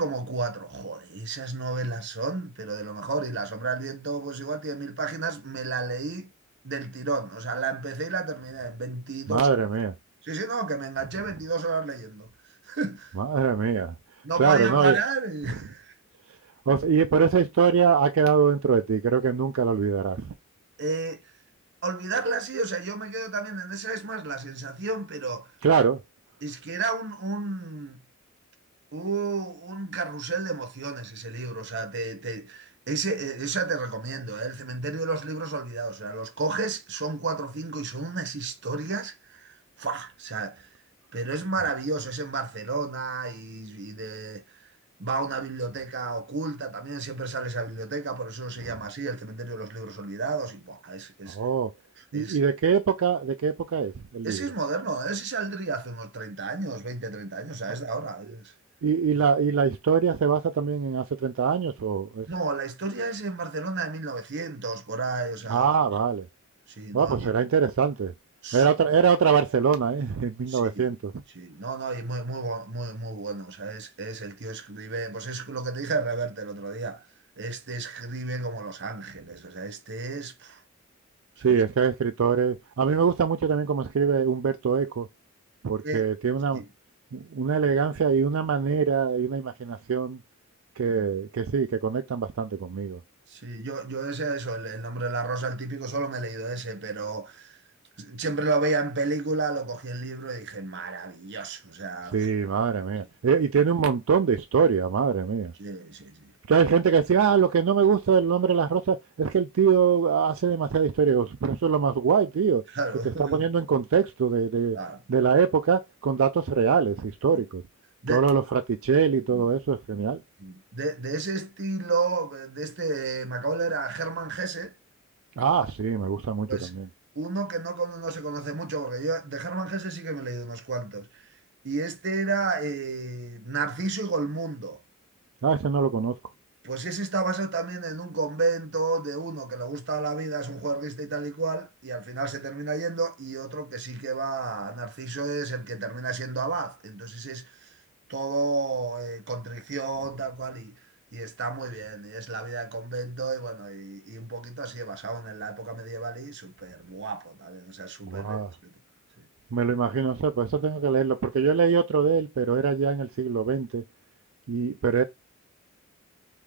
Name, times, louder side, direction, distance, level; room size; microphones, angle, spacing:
voice 1, 0.0-6.3 6.6-9.5 10.2-12.3 12.6-13.2 14.2-15.9 20.8-21.2 21.8-25.5 26.4-28.0 28.9-40.7 41.1-44.6 45.0-51.4 52.1-52.4 54.2-58.5 62.3-65.7 66.8-67.3 68.4-68.7 70.5-71.0 71.3-77.0 77.4-80.6 81.4-81.6 85.8-86.0 86.5-86.7 93.3-97.6 98.0-102.2 105.6-106.3 112.7-113.5 114.7-115.0 117.3-117.4 118.0-118.3 120.4-124.8 126.5-126.7 127.2-131.2 131.6-134.8 136.6-147.7 148.1-150.7 151.1-158.7 159.2-159.3, right 3 dB, 60° right, 0.9 m, -31 dB
voice 2, 9.3-9.9 13.2-13.9 14.4-15.0 16.7-20.3 25.6-26.0 51.3-51.7 52.1-54.4 58.8-62.3 65.5-66.3 66.9-68.1 68.5-71.1 81.4-85.1 85.6-86.6 87.1-90.2 90.8-93.0 102.1-105.5 106.5-112.6 113.2-114.8 115.1-117.6 118.1-120.2 125.4-126.5 126.7-126.9 135.4-136.1 158.1-158.5 159.5-163.8 164.5-165.0, right 6 dB, 80° right, 0.4 m, -23 dB
3.6 x 2.7 x 4.7 m
head